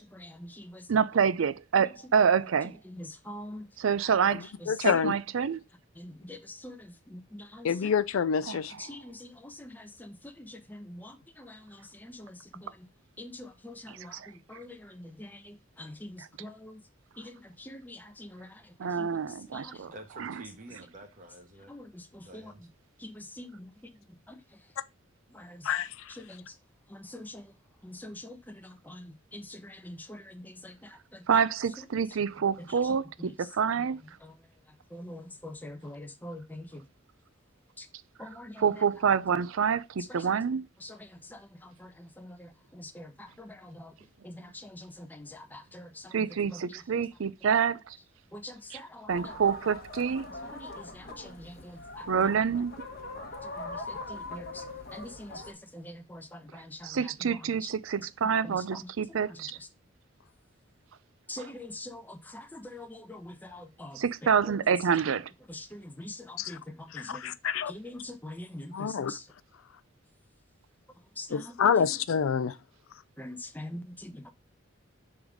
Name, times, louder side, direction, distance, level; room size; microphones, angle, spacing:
voice 1, 0.0-0.9 1.7-4.1 4.4-5.1 5.9-7.9 8.7-12.9 13.2-16.9 17.2-19.9 21.6-22.7 23.0-23.7 24.3-24.4 25.3-25.8 26.1-26.6 26.9-32.2 32.6-36.9 37.8-37.9 38.2-39.1 40.0-40.4 40.8-44.0 44.2-47.1 47.7-47.8 48.3-49.5 50.2-52.6 53.3-57.7 58.0-59.7 61.3-64.9 65.4-67.4 67.7-69.3 70.9-72.0 73.2-74.3, left 1 dB, 10° left, 0.7 m, -45 dB
voice 2, 0.9-2.7 3.8-4.5 4.8-5.6 8.5-8.6 18.8-19.9 20.2-20.4 31.3-34.0 38.6-40.6 46.1-48.0 49.1-50.3 52.1-52.7 56.9-59.6 64.0-65.3, right 6 dB, 75° right, 0.5 m, -27 dB
voice 3, 4.3-5.1 7.6-8.7 25.6-26.1 66.4-66.5 67.1-67.7 68.7-69.1 71.3-72.5, left 7 dB, 85° left, 0.4 m, -27 dB
voice 4, 19.9-21.7 22.2-22.6, right 2 dB, 40° right, 1.1 m, -48 dB
sound 1, 49.1-55.5, left 2 dB, 50° left, 1.0 m, -41 dB
6.2 x 3.5 x 4.8 m
head